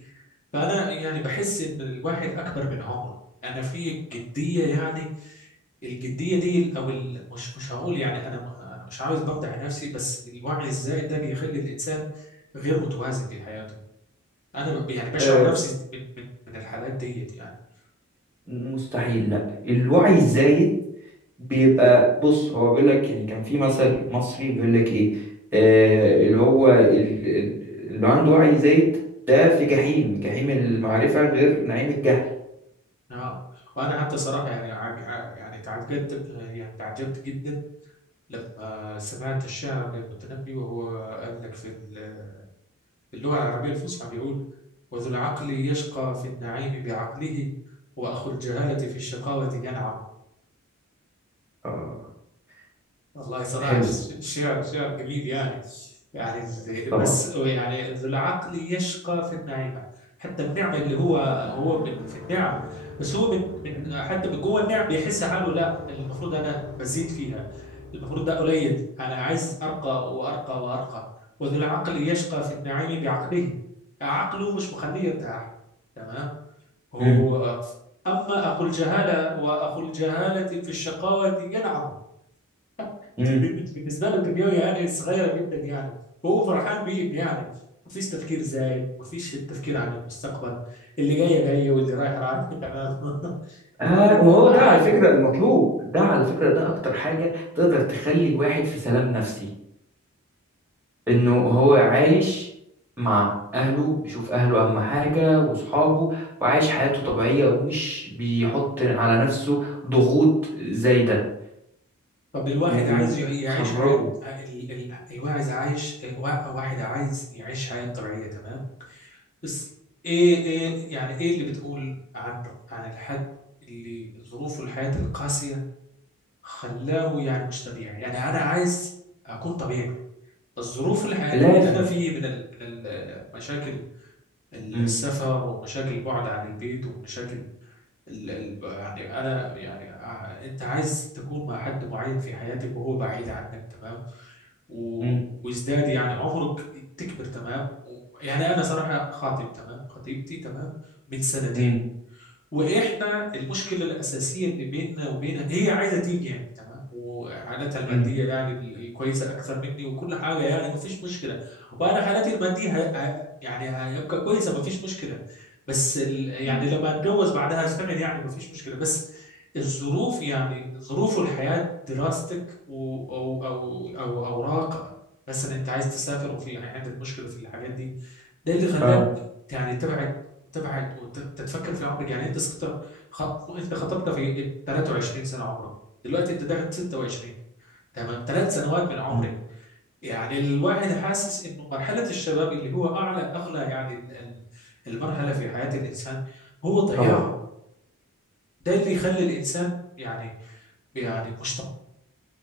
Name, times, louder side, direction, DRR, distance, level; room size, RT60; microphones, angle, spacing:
voice 1, 0.5-3.1 3.4-5.4 5.8-12.0 12.5-13.6 14.5-16.0 16.5-17.5 33.1-33.3 33.8-36.0 36.3-37.6 38.3-42.4 43.1-44.4 44.9-47.5 48.0-50.0 53.1-59.7 60.2-61.9 62.3-67.7 67.9-71.0 71.4-73.5 74.0-75.5 76.0-76.3 76.9-77.7 78.0-81.8 83.4-85.9 86.2-87.4 87.9-88.8 89.1-93.1 93.5-93.6 94.2-94.9 112.3-114.0 114.2-118.6 118.9-119.2 119.4-119.6 120.0-122.4 122.7-123.2 123.7-125.6 126.4-128.9 129.2-129.9 130.6-133.8 134.5-137.5 138.1-143.5 143.8-144.3 144.7-146.5 147.3-150.7 151.1-151.7 152.2-171.6 171.9-172.4 172.7-174.9 175.3-179.0 179.5-180.1 180.5-185.7 186.0-187.3 187.9-189.3 190.0-197.3 198.6-200.6 200.9-201.6, left 1 dB, 35° left, -3 dB, 0.8 m, -27 dB
voice 2, 15.2-15.5 18.5-20.7 21.5-25.2 25.5-28.9 29.3-32.2 51.6-52.0 53.6-53.9 56.9-57.1 63.7-63.9 77.0-77.2 83.2-83.4 93.8-99.4 101.1-102.5 103.0-110.3 110.6-111.2 112.7-113.1 113.6-114.1 131.3-131.8 134.7-134.9 145.0-145.2 151.5-151.7 157.9-158.1 166.4-166.6 178.8-179.0 189.1-189.2 197.0-197.1, equal, 10° right, -5 dB, 0.8 m, -19 dB
sound 1, 60.4-68.4, left 3 dB, 65° left, 0.9 m, -40 dB
3.6 x 2.5 x 2.3 m, 0.78 s
head